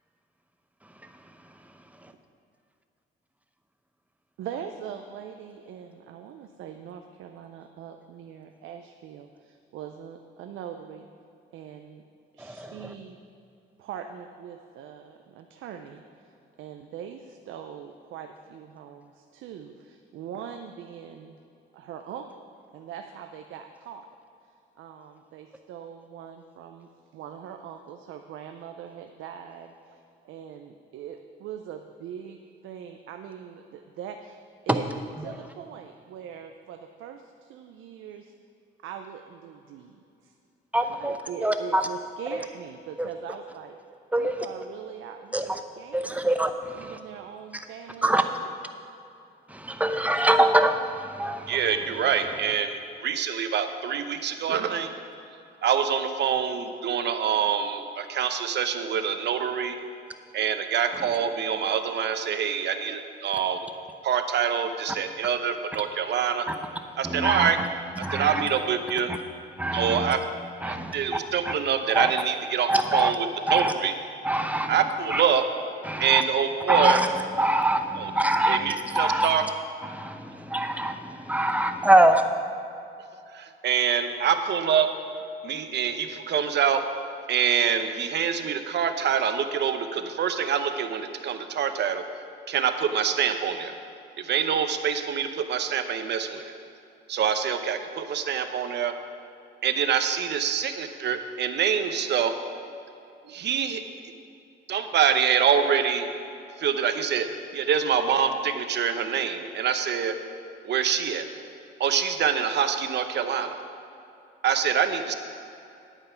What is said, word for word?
There's a lady in, I want to say North Carolina, up near Asheville, was a, a notary, and she partnered with uh, an attorney, and they stole quite a few homes too. One being her uncle, and that's how they got caught. Um, they stole one from one of her uncles. Her grandmother had died, and it was a big thing. I mean, th- that it to the point where for the first two years I wouldn't do deeds. Like it, it just scared me because I was like, people are really out here scamming even their own family members. Yeah, you're right. And recently, about three weeks ago, I think, I was on the phone doing a, um, a counseling session with a notary, and a guy called me on my other line and said, hey, I need a um, car title, this, that, and the other for North Carolina. I said, all right. I said, I'll meet up with you. Or I, it was simple enough that I didn't need to get off the phone with the notary. I pulled up, and the old boy, oh, hey, music stuff star. Oh. And I pull up, me, and he comes out, and he hands me the car title. I look it over, because the first thing I look at when it comes to car title, can I put my stamp on there? If ain't no space for me to put my stamp, I ain't messing with it. So I say, okay, I can put my stamp on there. And then I see this signature and name stuff. He, somebody had already filled it out. He said, yeah, there's my mom's signature and her name. And I said, where's she at? Oh, she's down in Hosky, North Carolina. I said, I need to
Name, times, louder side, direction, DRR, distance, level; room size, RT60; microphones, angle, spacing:
voice 1, 4.4-9.3 9.7-11.1 11.5-12.0 12.4-13.2 13.8-16.0 16.6-17.2 17.5-19.0 19.3-19.7 20.1-21.3 21.8-22.2 22.7-24.0 24.8-26.9 27.1-29.7 30.3-32.4 32.6-34.3 34.7-34.9 35.2-37.2 37.5-38.2 38.8-39.9 41.0-43.7 44.2-45.5 45.8-46.3 46.8-48.2, right 8 dB, 85° right, 5 dB, 0.6 m, -41 dB
voice 2, 12.4-12.9 34.7-34.8 35.3-35.4 40.7-41.9 43.0-43.1 44.1-44.5 45.3-45.6 45.9-47.0 48.0-48.2 49.5-51.5 67.0-67.5 68.0-68.4 69.6-70.1 70.6-70.9 71.5-71.6 71.9-72.1 72.7-73.1 73.5-73.7 74.2-74.7 75.1-75.2 75.9-76.2 76.7-77.1 77.4-78.6 78.9-79.3 79.9-82.2, right 1 dB, 5° right, 7 dB, 0.8 m, -24 dB
voice 3, 51.5-54.9 55.6-59.8 60.3-63.6 64.0-66.5 67.0-67.6 68.0-69.1 69.7-70.2 70.6-73.9 74.7-75.4 76.0-77.0 78.0-78.1 78.5-79.5 83.3-84.9 85.4-86.8 87.3-92.0 92.5-93.7 94.2-96.5 97.1-98.9 99.6-102.3 103.3-103.8 104.7-106.1 106.6-107.3 107.5-110.1 110.6-111.2 111.8-113.6 114.4-115.1, right 7 dB, 60° right, 8 dB, 0.8 m, -25 dB
9.1 x 8.9 x 5.8 m, 2.7 s
cardioid pair, 90°, 20 cm